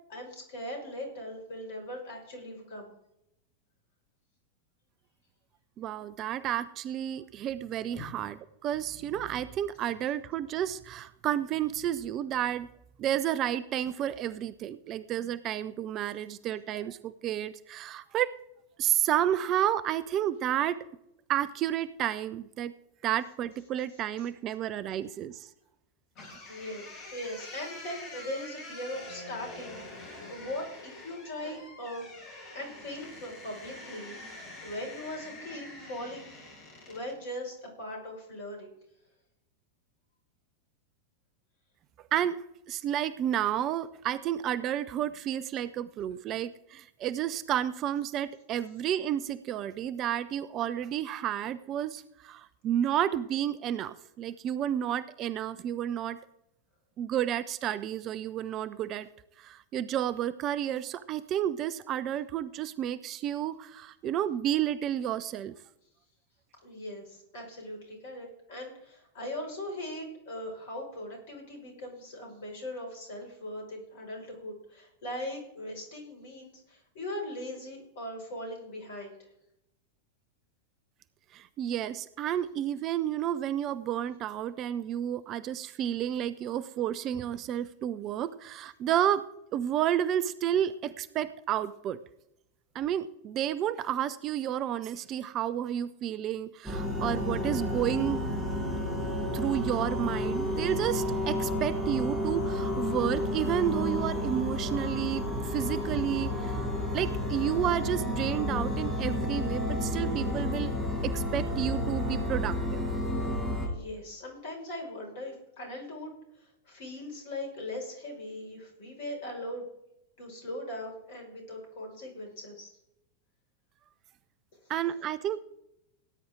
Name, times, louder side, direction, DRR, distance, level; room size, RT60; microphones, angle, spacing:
voice 1, 0.1-3.0 7.9-8.0 26.2-32.1 32.5-34.1 34.6-36.3 36.9-38.8 66.6-79.2 113.6-119.6 120.2-122.7, left 1 dB, 55° left, 1 dB, 5.6 m, -40 dB
voice 2, 5.8-8.4 8.6-12.7 13.0-18.3 18.8-20.8 21.3-22.7 23.0-25.5 42.1-56.2 57.0-59.1 59.4-65.5 81.3-89.2 89.5-92.0 92.7-98.2 99.3-106.6 106.9-110.7 111.0-112.9 124.7-125.4, right 11 dB, 35° right, 16 dB, 0.6 m, -31 dB
sound 1, 26.1-37.2, left 2 dB, 35° left, 5.0 m, -46 dB
sound 2, 96.6-113.7, left 1 dB, 10° right, 5.9 m, -31 dB
18.0 x 9.5 x 3.8 m, 0.81 s
figure-of-eight pair, 90°, 0 cm